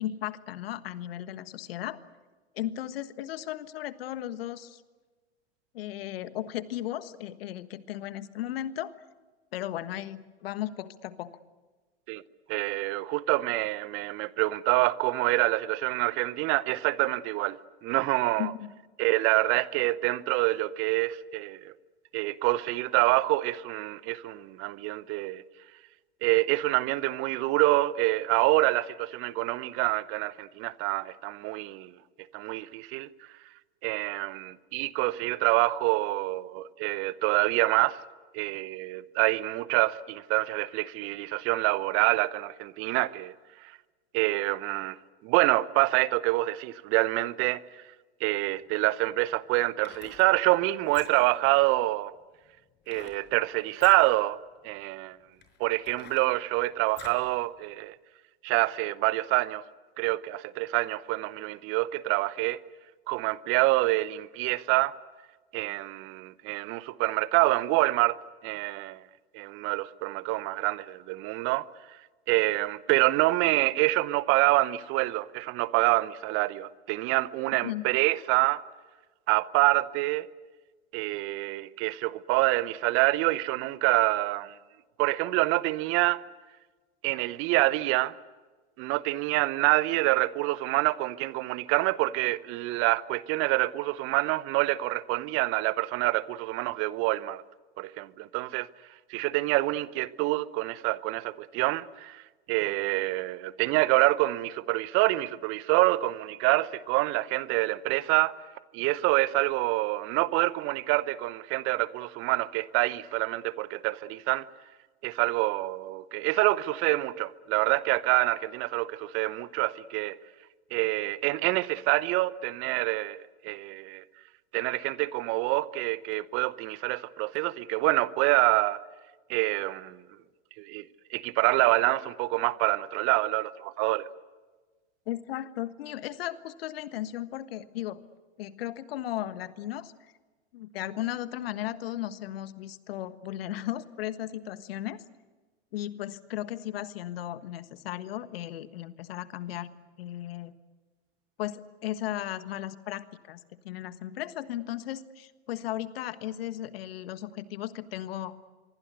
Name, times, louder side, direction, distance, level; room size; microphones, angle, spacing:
voice 1, 0.0-2.0 2.5-4.8 5.7-8.9 9.5-11.4 18.4-18.7 77.6-77.8 135.1-138.0 138.4-140.1 140.5-145.0 145.7-149.7 150.0-150.5 151.4-153.4 153.6-158.3, left 13 dB, 60° left, 1.5 m, -35 dB
voice 2, 12.5-17.6 17.8-18.5 19.0-21.7 22.1-25.4 26.2-31.9 32.3-33.1 33.8-38.0 38.3-43.3 43.6-43.7 44.1-45.0 45.2-47.6 48.2-52.1 52.9-54.4 54.6-55.2 55.6-58.0 58.4-59.6 60.0-62.6 63.1-64.9 65.5-68.2 68.4-69.0 69.3-71.7 72.3-78.6 79.3-80.3 80.9-84.5 85.0-86.2 87.0-88.1 88.8-97.4 97.8-98.7 99.1-102.2 102.5-108.3 108.7-114.5 115.0-120.2 120.7-124.0 124.5-128.8 129.3-130.0 130.6-130.8 131.1-134.1, right 19 dB, 40° right, 0.9 m, -26 dB
sound 1, 48.5-48.6 49.7-50.3 50.8-51.4 52.9-53.2 53.7-54.0 54.8-54.9 55.4-57.3 57.7-57.8, left 6 dB, 30° left, 5.4 m, -48 dB
25.5 x 23.5 x 8.3 m
figure-of-eight pair, 95°, 34 cm